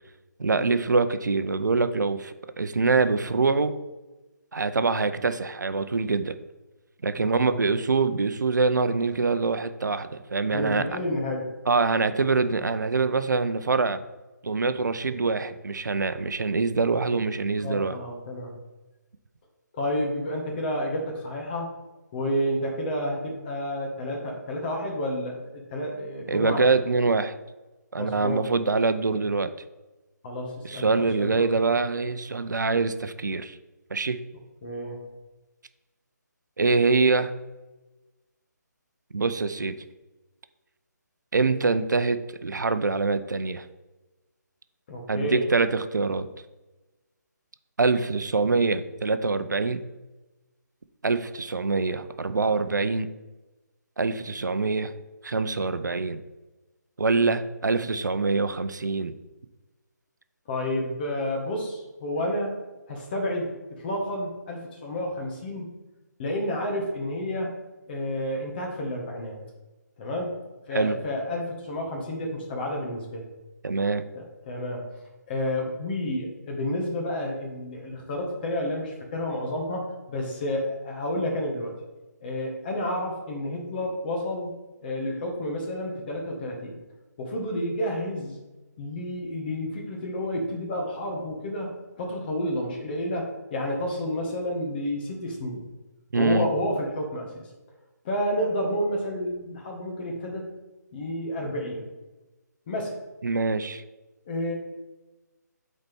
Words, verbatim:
لأ ليه فروع كتير، ده بيقول لك لو ف قسناه بفروعه ه طبعًا هيكتسح، هيبقى طويل جدًا، لكن هُم بيقيسوه بيقيسوه زي نهر النيل كده اللي هو حتّة واحدة فاهم، يعني ه أ أقل حاجة. آه هنعتبر إن هنعتبر مثلًا إن فرع دمياط ورشيد واحد، مش هن مش هنقيس ده لوحده ومش هنقيس ده آه، لوحده. آه، تمام. طيب يبقى أنت كده إجابتك صحيحة، وأنت كده هتبقى تلاتة تلاتة واحد والّا تلا اتنين يبقى كده واحد؟ اتنين واحد، أنا مضبوط. المفروض عليَّ الدور دلوقتي. خلاص اسألني السؤال بقى اللي سؤال جاي بقى. ده بقى إيه، السؤال ده عايز تفكير، ماشي؟ أوكي. إيه هي بُص يا سيدي، إمتى انتهت الحرب العالمية التانية؟ هادّيك أوكي. تلات اختيارات، ألف تسعمية تلاتة وأربعين، ألف تسعمية أربعة وأربعين، ألف تسعمية خمسة وأربعين، والّا ألف تسعمية وخمسين؟ طيب بُص، هو أنا هاستبعد إطلاقًا ألف تسعمية وخمسين لإني عارف إن هي آآ انتهت في الأربعينات تمام، ف حلو، فألف تسعمية وخمسين ديّة مستبعدة بالنسبة لي. تمام. ت تمام. آآ وبالنسبة بقى ال الاختيارات التانية اللي أنا مش فاكرها معظمها، بس هاقول لك أنا دلوقتي. آآ أنا أعرف إن هتلر وصل آآ للحكم مثلًا في تلاتة وتلاتين وفضل يجهّز ل لفكرة اللي هو يبتدي بقى الحرب وكده فترة طويلة مش قليلة، يعني تصل مثلًا لست سنين وهو إمم، وهو في الحكم أساسًا. فنقدر نقول مثلًا الحرب ممكن ابتدت ي أربعين مثلًا. ماشي. آآ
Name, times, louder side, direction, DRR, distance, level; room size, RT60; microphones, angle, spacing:
voice 1, 0.4-3.8 4.5-6.4 7.0-10.8 11.7-14.0 14.4-18.0 26.3-27.3 27.9-29.5 30.6-33.6 33.9-34.2 36.6-37.3 39.1-39.8 41.3-43.6 45.1-46.3 47.8-49.8 51.0-53.1 54.0-54.9 55.2-56.2 57.0-59.1 70.7-71.0 73.6-74.0 96.1-96.5 103.2-103.8, right 4 dB, 75° right, 11 dB, 0.5 m, -24 dB
voice 2, 7.2-7.6 10.5-11.5 17.6-18.6 19.7-21.7 22.1-25.4 25.7-26.6 28.0-28.5 30.2-31.5 34.6-35.0 44.9-45.4 60.5-62.5 62.9-65.7 66.2-67.5 67.9-69.4 70.0-70.4 70.7-73.2 74.1-74.9 75.3-81.8 82.2-84.5 84.8-86.8 87.2-88.4 88.8-91.7 92.0-95.6 96.1-97.4 98.0-100.4 100.9-101.9 102.7-103.0 104.3-104.5, left 1 dB, 30° left, 0 dB, 1.6 m, -30 dB
8.7 x 4.2 x 3.5 m, 1.1 s
figure-of-eight pair, 150°, 10 cm